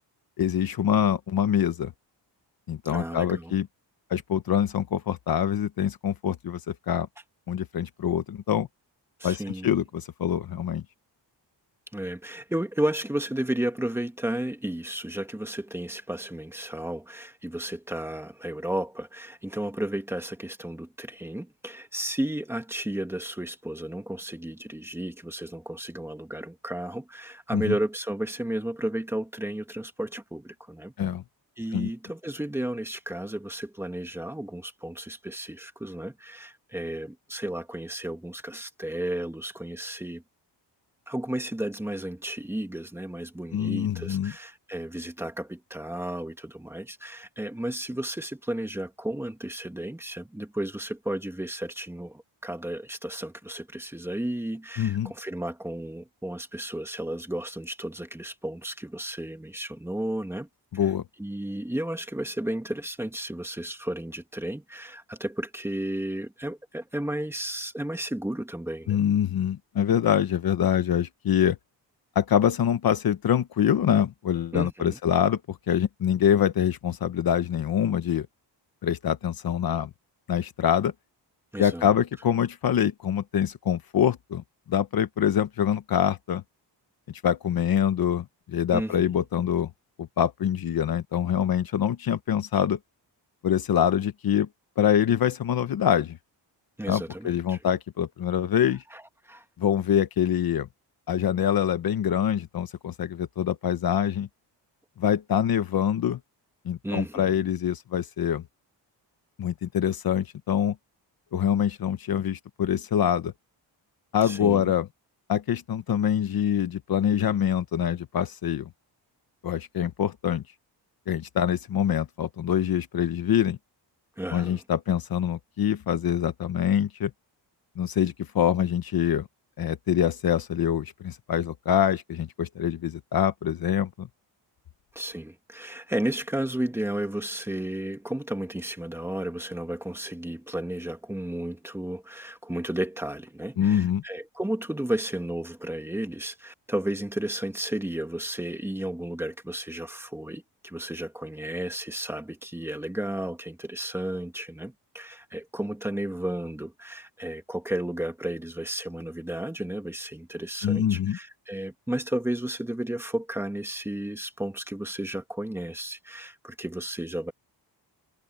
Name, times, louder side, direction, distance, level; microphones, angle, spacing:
voice 1, 0.4-1.9 2.7-3.7 4.1-7.1 7.5-8.7 9.2-10.8 27.5-27.6 31.0-31.2 31.7-31.9 43.5-44.3 54.8-55.1 60.7-61.0 68.9-71.6 72.1-78.3 78.8-79.9 80.3-80.9 81.6-86.4 87.1-89.7 90.0-92.8 93.4-94.5 94.8-96.2 96.9-98.8 99.6-100.7 101.1-104.3 105.0-106.2 106.6-108.4 109.4-110.7 111.3-113.3 114.1-114.9 115.3-118.7 119.4-120.4 121.1-123.6 124.3-127.1 127.8-129.3 129.6-134.1 143.6-144.0 160.6-161.2, left 9 dB, 55° left, 1.0 m, -25 dB
voice 2, 2.9-3.5 9.2-9.8 11.9-30.9 31.6-40.2 41.1-60.5 60.8-60.9 61.2-69.0 74.5-75.0 81.5-81.9 88.7-89.2 96.8-97.6 98.9-99.4 106.8-107.5 114.2-114.7 124.2-124.6 134.9-167.3, right 1 dB, 5° right, 2.4 m, -33 dB
wide cardioid pair, 160°, 44 cm